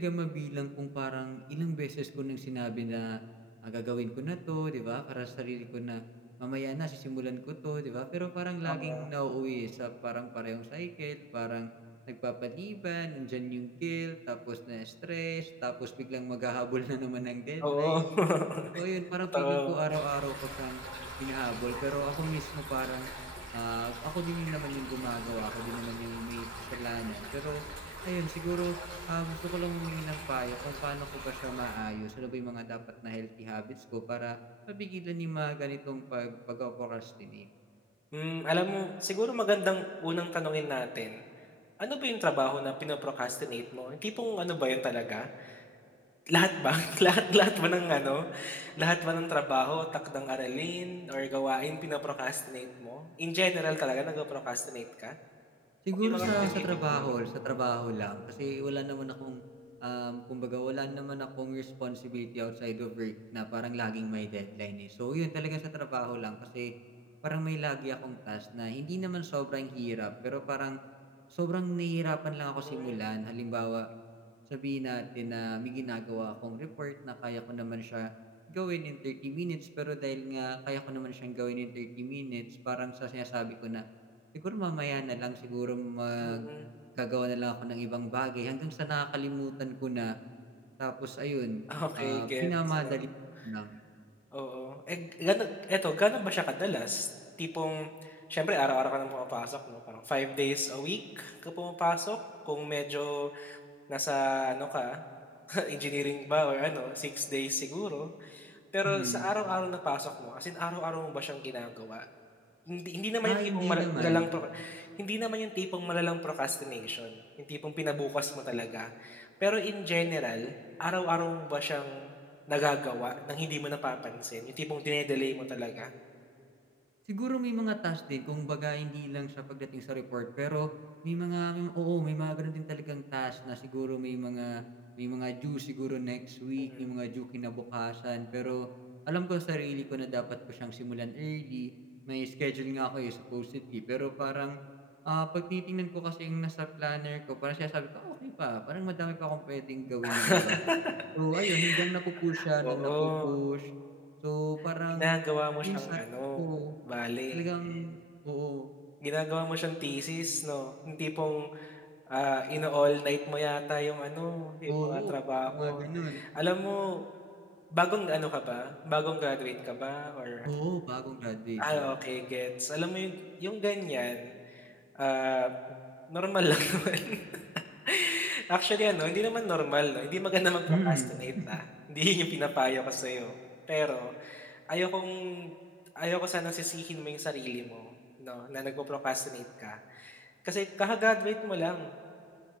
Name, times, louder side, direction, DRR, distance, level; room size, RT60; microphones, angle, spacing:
voice 1, 0.0-3.2 3.6-6.0 6.4-11.7 12.1-18.0 18.8-20.8 21.2-23.1 23.5-27.6 28.0-28.8 29.1-34.4 34.7-37.5 55.9-59.4 59.8-66.7 67.2-70.8 71.3-73.9 74.5-78.1 78.5-83.8 84.3-86.5 87.0-90.2 90.8-91.6 92.0-93.1 93.4-93.8 108.8-109.2 113.2-114.3 127.1-130.7 131.0-134.6 135.0-138.7 139.1-141.7 142.1-144.6 145.0-150.6 151.2-153.7 154.2-155.2 155.6-156.1 156.4-156.7 157.3-158.0 158.2-158.7 164.7-165.1 165.5-166.3 170.4-171.9 180.7-181.1 181.4-181.6, right 3 dB, 55° right, 10 dB, 0.5 m, -35 dB
voice 2, 8.6-9.1 17.6-18.8 19.3-19.8 38.1-41.2 41.8-45.6 46.3-55.2 56.0-56.3 56.9-57.0 72.7-72.9 86.2-86.7 91.7-92.5 92.8-93.0 94.3-97.1 97.4-102.2 102.5-103.6 103.9-105.0 105.5-112.1 112.7-122.2 122.5-125.9 136.7-136.9 150.0-150.9 151.3-151.9 152.3-153.3 155.0-156.5 156.9-157.4 159.0-161.8 162.1-167.1 167.7-170.5 171.6-174.6 175.0-175.5 176.1-177.4 177.9-183.4 183.7-185.5 186.0-187.9 188.2-192.0, left 1 dB, 10° left, 6 dB, 0.6 m, -32 dB
Stream, 19.9-31.8, right 1 dB, 85° right, 3.8 m, -42 dB
Acoustic guitar, 56.2-61.7, left 2 dB, 60° left, 3.6 m, -45 dB
28.0 x 14.5 x 2.2 m, 2.6 s
head